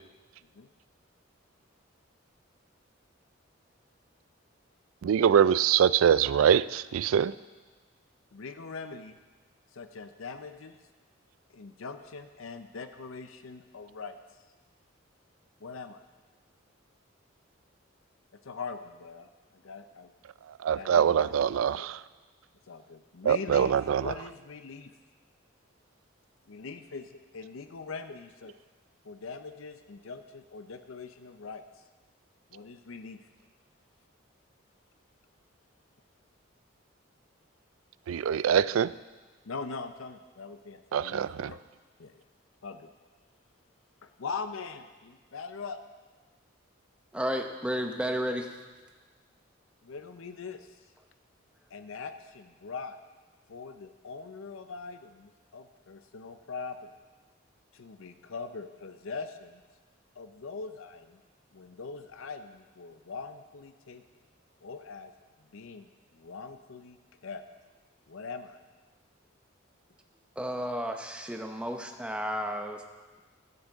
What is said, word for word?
Legal remedies such as rights, he said? Legal remedy such as damages, injunction, and declaration of rights. What am I? That's a hard one, but I got it. I, I, that one I don't know. It's all good. Relief, that one I don't know. Relief. Relief is a legal remedy such for damages, injunction, or declaration of rights. What is relief? Are you, are you asking? No, no, I'm telling you. That was the answer. Okay, okay. Yeah, all good. Wild man, batter up. All right, ready, battery ready. Riddle me this. An action brought for the owner of items of personal property to recover possessions of those items when those items were wrongfully taken or as being wrongfully kept. What am I? Uh, shit, emotion. Uh,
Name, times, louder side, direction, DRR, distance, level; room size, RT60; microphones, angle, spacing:
voice 1, 5.0-7.3 20.6-22.0 23.2-24.1 38.1-38.9 40.9-41.5, right 8 dB, 85° right, 17 dB, 0.3 m, -24 dB
voice 2, 8.3-9.2 9.7-10.8 11.5-14.2 15.6-16.0 18.4-20.1 20.7-21.3 21.6-21.9 22.7-24.9 26.5-28.5 29.0-31.8 32.5-33.2 39.5-41.6 42.0-42.1 42.6-42.9 44.0-45.8 49.8-50.8 51.7-53.0 53.5-56.8 57.7-59.6 60.2-61.2 61.5-64.0 64.6-65.1 65.5-65.9 66.1-67.0 67.2-67.4 68.1-68.6, left 4 dB, 85° left, 9 dB, 0.6 m, -42 dB
voice 3, 47.1-48.5 70.4-72.8, equal, 5° right, 4 dB, 0.8 m, -32 dB
15.5 x 11.5 x 3.6 m, 1.3 s
head